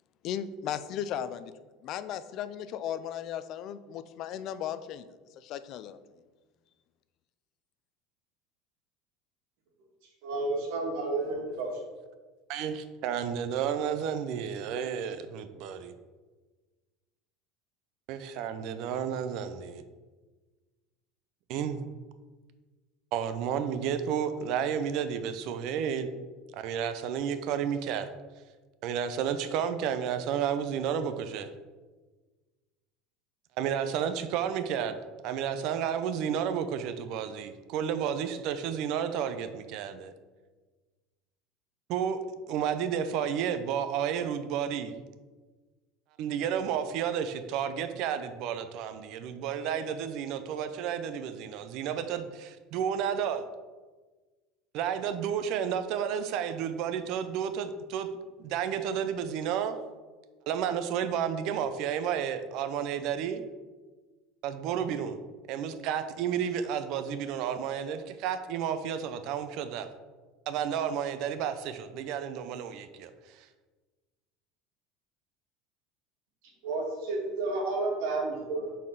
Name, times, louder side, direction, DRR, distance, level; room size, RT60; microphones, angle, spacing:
voice 1, 0.2-1.5 1.8-5.1 5.4-6.0, left 9 dB, 45° left, 13 dB, 0.3 m, -36 dB
voice 2, 10.0-11.8 76.4-78.8, right 2 dB, 70° right, -1 dB, 1.9 m, -31 dB
voice 3, 12.5-15.9 18.1-19.8 21.5-21.9 23.1-26.1 26.5-28.1 28.8-31.5 33.6-35.0 35.2-40.1 41.9-44.9 46.2-53.4 54.7-58.1 58.4-59.8 60.5-63.4 64.4-65.2 65.5-69.9 70.5-73.5, right 8 dB, 50° right, 10 dB, 0.5 m, -31 dB
7.4 x 4.2 x 3.9 m, 1.3 s
cardioid pair, 155°, 0 cm